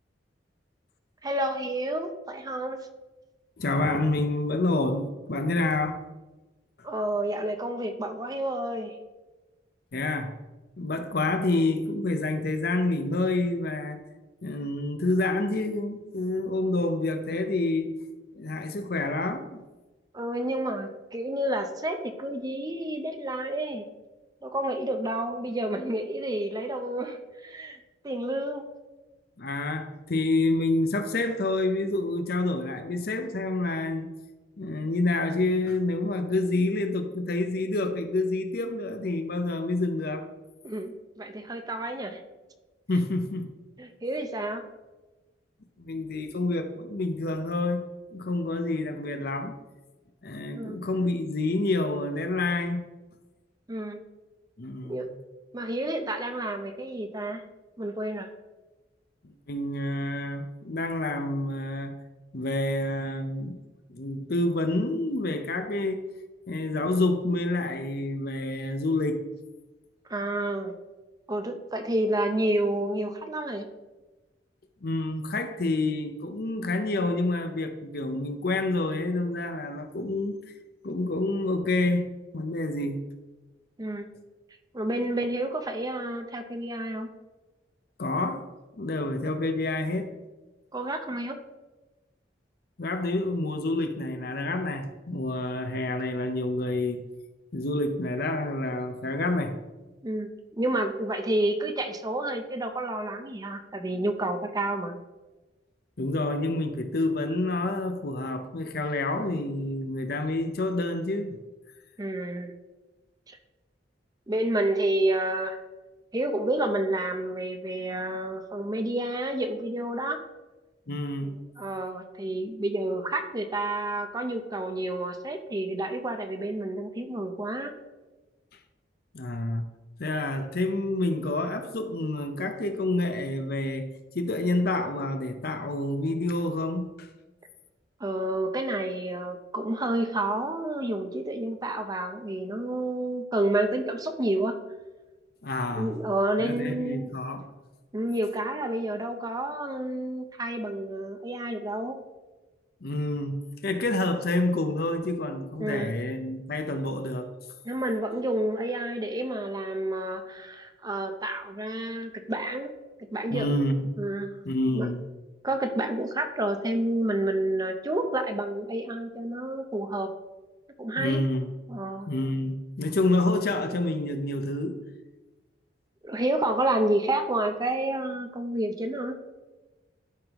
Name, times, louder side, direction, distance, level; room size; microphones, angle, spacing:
voice 1, 1.2-2.8 6.8-8.9 20.1-23.8 24.4-27.8 28.0-28.6 40.6-42.2 43.8-44.7 50.5-50.8 53.7-54.0 54.8-55.1 55.5-57.4 57.8-58.3 70.1-70.8 71.3-73.7 83.8-84.1 84.7-87.1 90.7-91.4 100.0-100.3 100.6-105.0 112.0-112.5 113.3-113.4 114.3-115.6 116.1-120.2 121.2-121.3 121.6-127.7 138.0-144.5 145.7-147.1 147.9-152.0 155.6-155.9 157.6-162.7 163.0-163.6 164.0-164.3 164.7-164.9 165.4-170.1 170.8-171.2 171.7-172.1 176.0-179.2, right 1 dB, 20° right, 0.6 m, -29 dB
voice 2, 3.6-6.0 9.9-10.3 10.8-14.0 14.4-17.9 18.4-19.7 29.4-34.1 34.6-40.3 42.9-43.5 45.8-49.6 50.2-52.9 54.6-55.2 59.2-62.0 62.3-63.6 63.9-66.0 66.5-69.2 74.8-80.3 80.8-83.0 88.0-88.5 88.8-90.2 92.8-97.1 97.5-99.6 106.0-111.4 120.9-121.4 129.1-129.7 130.0-137.1 145.4-145.9 146.4-147.5 152.8-157.3 163.3-163.9 164.4-165.1 171.0-171.5 172.1-174.8, left 2 dB, 60° left, 0.8 m, -28 dB
12.5 x 5.3 x 3.0 m
head